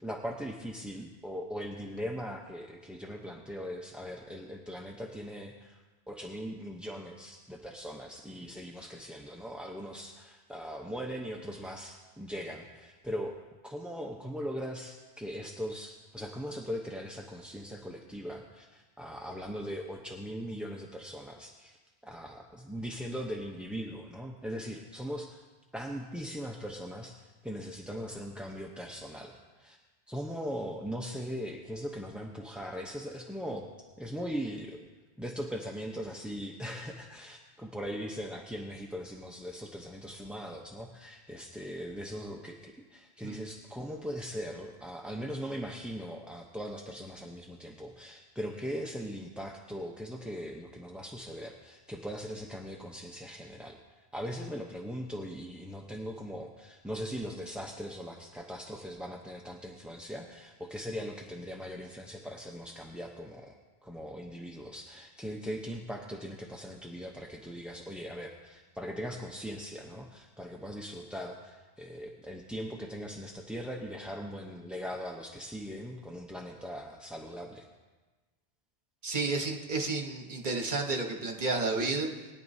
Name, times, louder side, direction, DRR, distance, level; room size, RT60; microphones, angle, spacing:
voice 1, 0.0-5.8 6.1-13.4 13.6-21.8 22.0-25.4 25.7-29.8 30.1-33.7 34.0-34.8 35.2-53.8 54.1-77.7, equal, ahead, -1 dB, 0.6 m, -40 dB
voice 2, 79.0-82.1, right 3 dB, 50° right, 2 dB, 1.3 m, -31 dB
20.5 x 10.5 x 2.7 m, 1.3 s
omnidirectional pair, 1.1 m